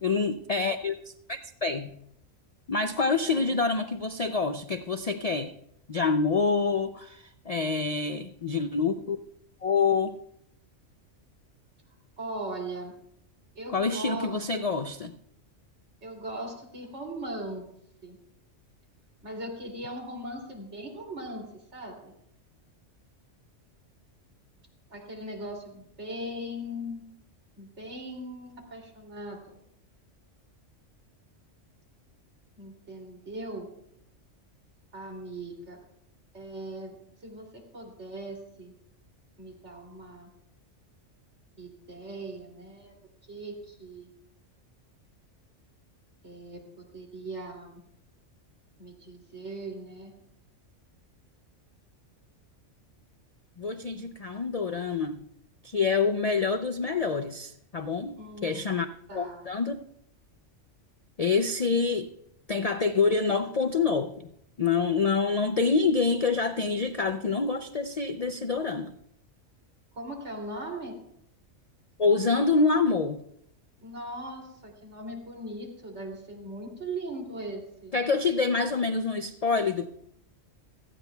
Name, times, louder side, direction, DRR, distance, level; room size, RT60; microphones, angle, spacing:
voice 1, 0.0-1.0 1.3-2.0 2.7-5.5 5.9-9.2 9.6-10.1 13.7-15.1 53.6-55.2 55.6-59.8 61.2-62.1 62.5-64.1 64.6-68.9 72.0-73.2 77.9-79.9, left 4 dB, 55° left, 8 dB, 0.4 m, -26 dB
voice 2, 3.2-3.6 12.2-12.9 13.5-14.3 16.0-17.6 18.0-18.2 19.2-22.1 24.9-27.0 27.6-29.6 32.6-33.7 34.9-35.8 36.3-37.0 37.2-38.7 39.4-40.3 41.6-42.9 43.3-44.1 46.2-47.8 48.8-50.1 58.1-58.7 59.1-59.5 69.9-70.9 73.8-78.0, right 1 dB, 65° right, -1 dB, 3.2 m, -39 dB
17.5 x 14.5 x 2.3 m, 0.73 s
omnidirectional pair, 1.3 m